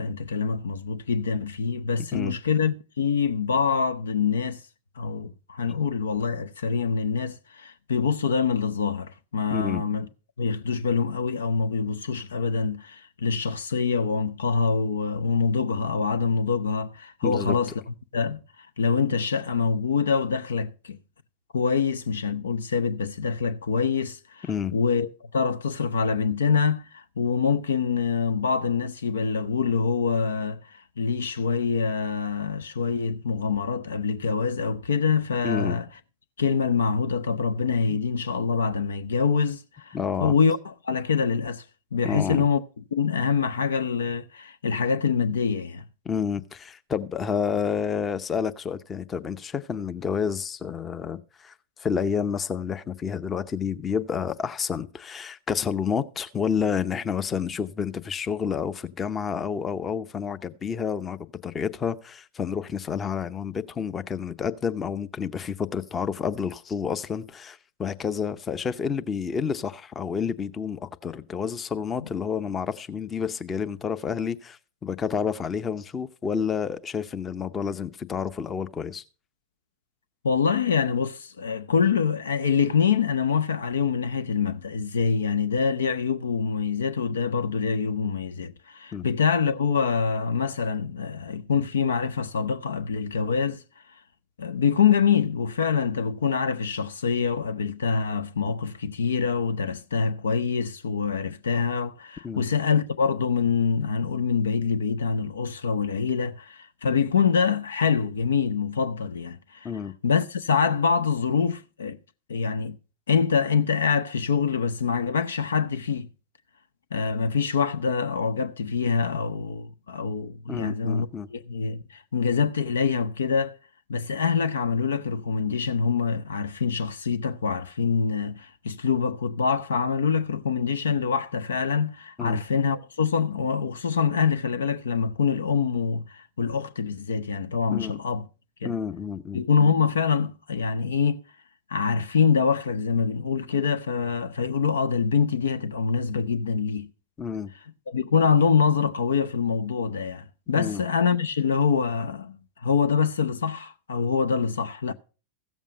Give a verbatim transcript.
انت كلامك مظبوط جدا فيه، بس مم. المشكلة في بعض الناس، او هنقول والله اكثرية من الناس بيبصوا دايما للظاهر، ما مم. ما بياخدوش بالهم قوي، او ما بيبصوش ابدا للشخصية وعمقها و- ونضوجها او عدم نضوجها. هو بالظبط. خلاص، لو انت لو انت الشقة موجودة ودخلك كويس، مش هنقول ثابت بس دخلك كويس، مم. وتعرف تصرف على بنتنا، وممكن آه، بعض الناس يبلغوه اللي هو ليه شوية شوية مغامرات قبل الجواز أو كده، مم. فالكلمة المعهودة طب ربنا هيهديه إن شاء الله بعد ما يتجوز، اه. ويقف على كده للأسف، بحيث إن اه. هو بيكون أهم حاجة ال- الحاجات المادية يعني. مم. طب هسألك سؤال تاني. طب انت شايف ان الجواز آه، في الايام مثلا اللي احنا فيها دلوقتي دي بيبقى احسن كصالونات، ولا ان احنا مثلا نشوف بنت في الشغل او في الجامعة او او او فنعجب بيها ونعجب بطريقتها، فنروح نسألها على عنوان بيتهم وبعد كده نتقدم، او ممكن يبقى في فترة تعارف قبل الخطوبة اصلا وهكذا؟ فشايف ايه اللي بي ايه اللي صح او ايه اللي بيدوم اكتر؟ جواز الصالونات اللي هو انا ما اعرفش مين دي بس جالي من طرف اهلي وبعد كده اتعرف عليها ونشوف، ولا شايف ان الموضوع لازم يبقى فيه تعارف الاول كويس؟ والله يعني بص، آه، كل آه، الاتنين انا موافق عليهم من ناحية المبدأ. ازاي يعني؟ ده ليه عيوبه ومميزاته، وده برضه ليه عيوبه ومميزاته. مم. بتاع اللي هو مثلا آه، يكون في معرفة سابقة قبل الجواز، آه، بيكون جميل، وفعلا انت بتكون عارف الشخصية وقابلتها في مواقف كتيرة ودرستها كويس وعرفتها، مم. وسألت برضه من هنقول من بعيد لبعيد عن الأسرة والعيلة، فبيكون ده حلو جميل مفضل يعني. مم. بس ساعات بعض الظروف، آه، يعني انت انت قاعد في شغل بس ما عجبكش حد فيه، آه، ما فيش واحدة اعجبت فيها، او او يعني زي ما مم. نقول مم. إيه، انجذبت اليها وكده، بس اهلك عملوا لك ريكومنديشن، هم عارفين شخصيتك وعارفين آه، اسلوبك وطباعك، فعملوا لك ريكومنديشن لواحدة فعلا مم. عارفينها. وخصوصا وخصوصا الاهل، خلي بالك لما تكون الام و- والاخت بالذات، يعني طبعا مش مم. الاب كده، مم. مم. يكونوا هم فعلا يعني ايه، عارفين دواخلك زي ما بنقول كده، ف... فيقولوا اه ده البنت دي هتبقى مناسبة جدا ليه، مم. بيكون عندهم نظرة قوية في الموضوع ده يعني. بس مم. انا مش اللي هو هو ده بس اللي صح او هو ده اللي صح، لا.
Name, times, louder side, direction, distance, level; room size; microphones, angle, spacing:
voice 1, 0.0-4.6 5.0-10.1 10.4-17.7 18.1-18.4 18.8-21.0 21.5-35.9 36.4-41.6 41.9-45.8 80.2-93.6 94.4-109.7 110.0-112.0 112.3-112.8 113.1-116.1 116.9-123.6 123.9-138.3 138.6-138.8 139.3-141.2 141.7-146.9 147.9-154.9, left 5 dB, 70° left, 0.6 m, -25 dB
voice 2, 9.5-9.8 17.2-17.6 24.5-24.7 35.4-35.8 37.9-38.0 39.9-40.3 42.0-42.5 46.0-51.5 51.8-79.0 88.9-89.1 102.2-102.4 109.6-109.9 120.5-121.3 132.2-132.4 137.7-138.0 138.6-139.4 147.2-147.5 150.6-150.8, left 6 dB, 20° left, 0.7 m, -29 dB
15.0 x 7.4 x 5.2 m
figure-of-eight pair, 90°, 0 cm